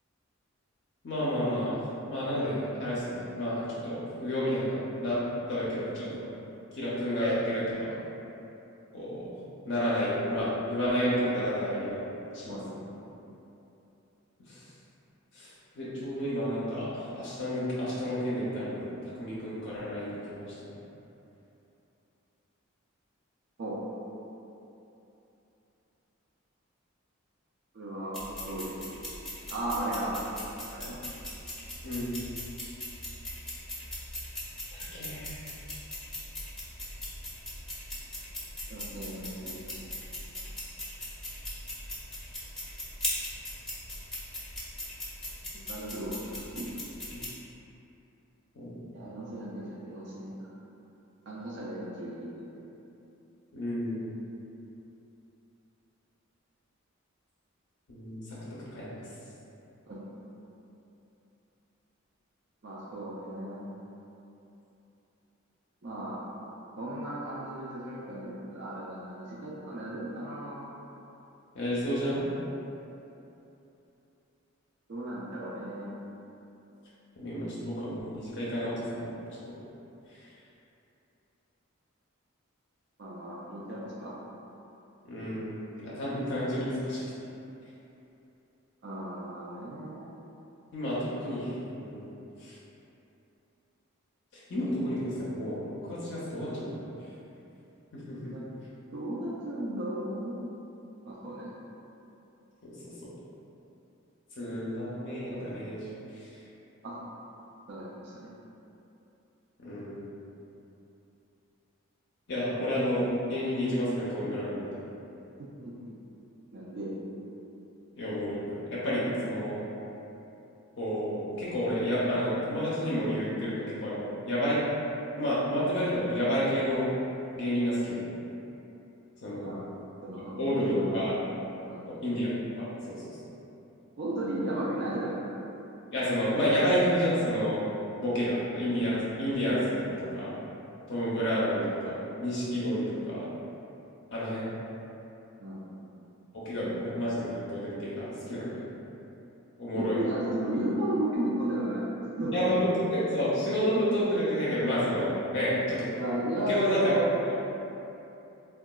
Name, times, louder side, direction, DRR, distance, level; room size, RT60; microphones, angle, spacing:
voice 1, 1.0-1.8 2.1-5.2 5.5-6.2 6.7-7.8 8.9-9.2 9.7-12.0 12.3-12.6 14.4-14.6 15.3-15.5 15.8-18.9 19.2-20.5 31.8-32.1 34.7-35.4 47.1-47.2 48.6-49.1 53.5-54.0 57.9-58.2 58.7-59.0 71.6-72.3 77.2-79.0 85.1-87.1 90.7-92.0 92.4-92.5 94.5-96.8 98.1-98.2 102.6-102.7 104.4-105.8 109.6-110.0 112.3-114.8 118.0-118.4 118.7-119.6 120.8-124.6 125.2-126.8 127.4-128.0 129.2-129.5 130.4-131.2 131.9-132.3 132.6-132.7 132.9-133.2 135.9-137.6 138.0-140.4 140.9-143.3 144.1-144.5 146.3-148.6 149.6-150.0 152.3-155.9 156.3-156.8, equal, 55° left, -8 dB, 0.5 m, -30 dB
voice 2, 12.5-12.8 23.6-23.8 27.7-28.1 28.4-28.8 29.5-30.1 30.7-31.0 38.7-39.7 45.7-46.2 46.6-46.7 48.9-50.3 51.3-52.4 59.9-60.0 62.6-63.6 65.8-66.2 66.8-70.7 74.9-75.9 83.0-84.1 88.8-90.1 98.3-98.5 98.9-100.4 101.1-101.5 106.8-107.0 107.7-108.3 115.4-115.7 116.5-116.9 129.4-129.6 130.0-131.1 131.6-131.8 134.0-135.2 145.4-145.9 149.7-151.9 152.2-152.5 156.0-157.0, right 1 dB, 55° right, -7 dB, 0.4 m, -34 dB
sound 1, 28.1-47.3, left 1 dB, ahead, 0.5 m, -40 dB
3.7 x 2.3 x 2.2 m, 2.9 s
head